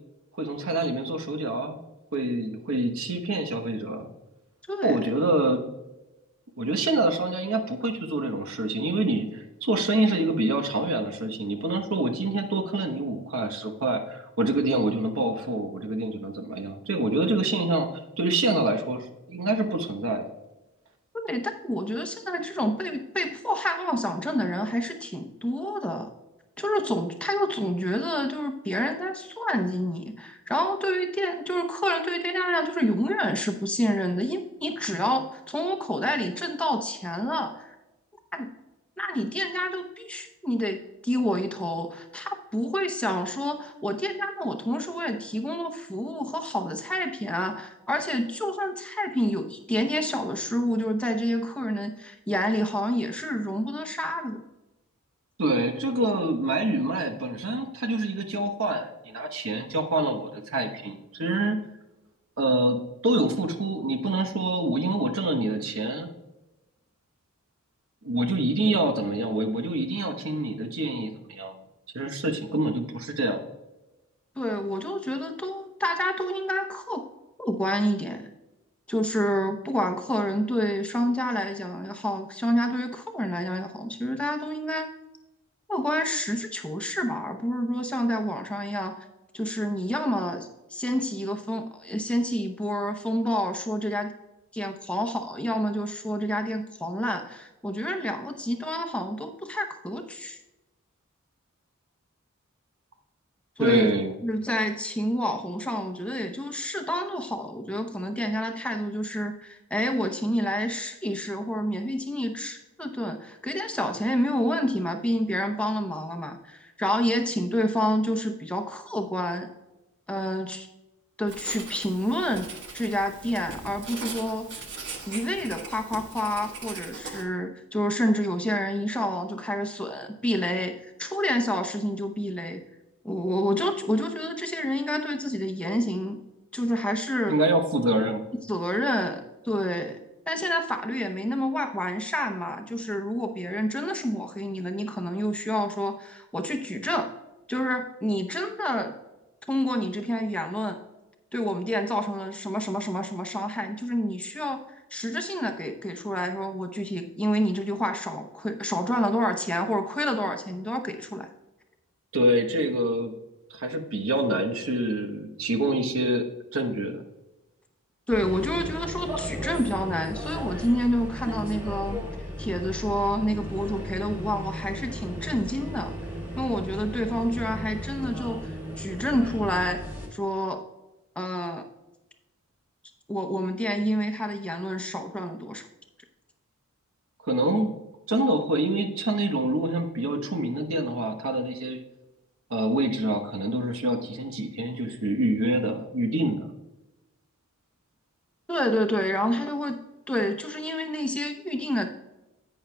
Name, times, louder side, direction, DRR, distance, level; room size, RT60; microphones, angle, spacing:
voice 1, 0.4-1.8 2.1-4.1 4.8-5.6 6.6-17.9 18.2-20.2 55.4-61.6 62.4-66.1 68.0-71.6 71.9-73.4 103.6-104.1 137.3-138.2 162.1-163.1 163.5-166.2 166.5-167.0 187.2-187.7 188.1-191.8 192.5-196.5, right 1 dB, 70° right, 6 dB, 1.1 m, -26 dB
voice 2, 4.7-5.0 21.2-26.1 26.6-37.8 38.3-38.5 39.0-54.4 74.4-77.0 77.4-78.3 78.9-84.9 85.7-89.1 89.3-94.1 94.5-100.4 103.6-103.9 104.2-119.5 120.1-120.7 121.2-122.5 122.7-124.5 125.1-132.6 133.0-136.2 136.5-137.3 138.5-140.0 140.3-147.1 147.5-148.9 149.5-150.8 151.3-161.3 168.1-172.0 172.4-175.9 176.4-179.8 180.1-180.6 181.2-181.6 183.1-185.7 198.5-199.8 200.1-201.9, equal, 5° left, 4 dB, 0.7 m, -28 dB
Writing, 121.3-127.2, right 4 dB, 55° right, 1.4 m, -40 dB
sound 1, 168.1-180.1, equal, 10° right, 1.9 m, -35 dB
11.0 x 8.8 x 2.2 m, 0.98 s
head